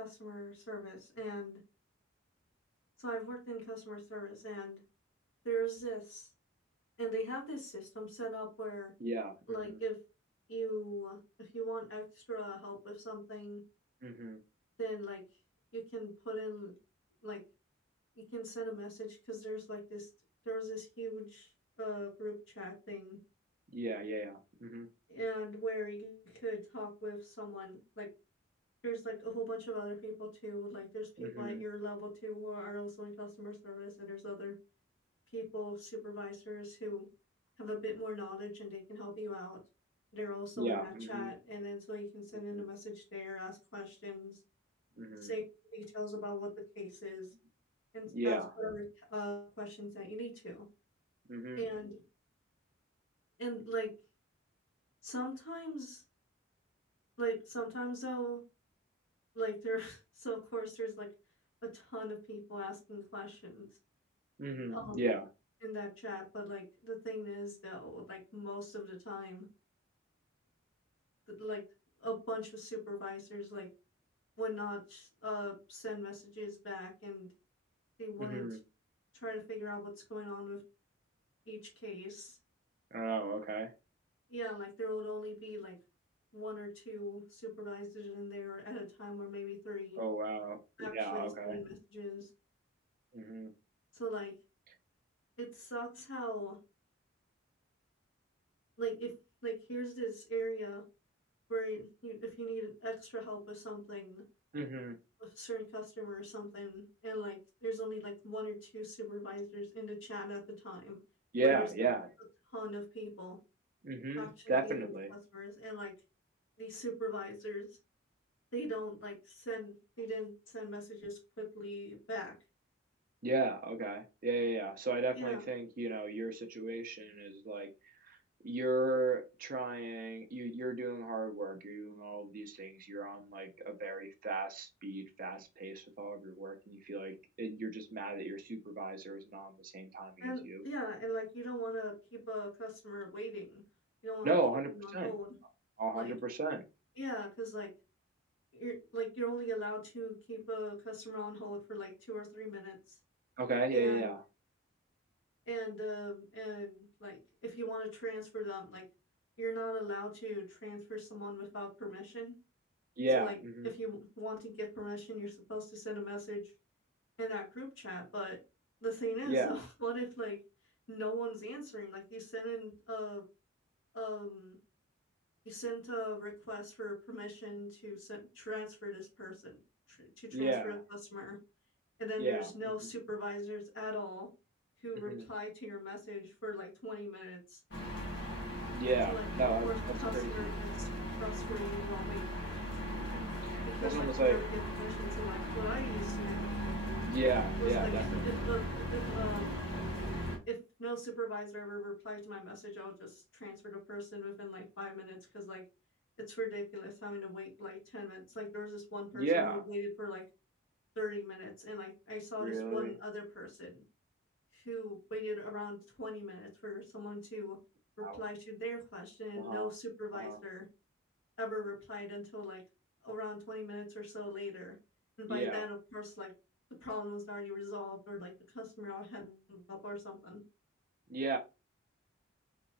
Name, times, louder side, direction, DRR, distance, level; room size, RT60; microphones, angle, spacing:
voice 1, 0.0-1.6 3.0-4.8 5.4-6.3 7.0-8.9 9.5-10.0 10.5-13.6 14.8-15.2 15.7-16.7 17.2-17.4 18.2-20.1 20.5-21.5 21.8-23.2 25.1-28.1 28.8-34.5 35.3-37.1 37.6-39.6 40.1-44.4 45.2-45.4 45.7-46.5 46.8-47.3 47.9-48.8 49.1-50.6 51.6-52.0 53.4-53.9 55.0-56.0 57.2-58.4 59.3-61.1 61.6-63.7 64.7-65.1 65.6-69.5 71.3-71.6 72.0-73.7 74.4-77.3 78.0-78.5 79.2-80.6 81.5-82.4 84.3-85.8 86.3-90.0 90.8-92.3 93.9-94.3 95.4-96.6 98.8-99.1 99.4-100.8 101.5-104.2 105.2-111.0 111.4-111.7 112.5-113.4 114.2-115.9 116.6-117.7 118.5-122.3 125.1-125.4 140.2-143.6 144.0-144.4 144.7-145.4 145.9-146.1 147.0-147.7 148.5-152.8 153.7-154.1 155.5-158.8 159.4-162.3 163.1-163.4 163.6-166.4 167.2-168.4 168.8-170.4 170.9-173.2 173.9-174.6 175.5-179.6 179.9-180.8 181.1-181.4 182.0-184.3 184.8-187.6 189.1-189.3 189.6-190.9 191.2-192.5 193.7-196.6 197.6-199.6 200.5-205.6 206.3-210.2 211.0-213.8 214.5-217.6 218.0-220.6 221.4-222.6 223.0-224.7 225.2-226.3 226.8-230.4, equal, 85° left, 0 dB, 1.9 m, -41 dB
voice 2, 9.0-9.8 14.0-14.4 23.7-24.9 31.2-31.6 40.6-41.3 42.5-42.6 45.0-45.3 48.1-48.5 51.3-51.6 64.4-65.3 78.2-78.6 82.9-83.7 90.0-90.6 90.9-91.6 93.1-93.5 104.5-105.0 111.3-112.1 113.8-115.1 123.2-127.7 128.1-128.2 128.4-140.6 144.2-145.1 145.8-146.6 153.4-154.2 163.0-163.7 169.2-169.6 180.3-180.8 182.2-182.5 185.0-185.2 188.7-190.5 191.4-191.6 192.9-194.4 197.0-198.4 209.1-209.6 212.4-212.9 218.0-218.2 219.4-219.7 220.1-220.4 225.3-225.6 231.1-231.4, right 3 dB, 45° right, 5 dB, 0.7 m, -35 dB
sound 1, 187.7-200.4, equal, 60° left, 1.4 m, -38 dB
4.4 x 2.9 x 2.6 m, 0.27 s
head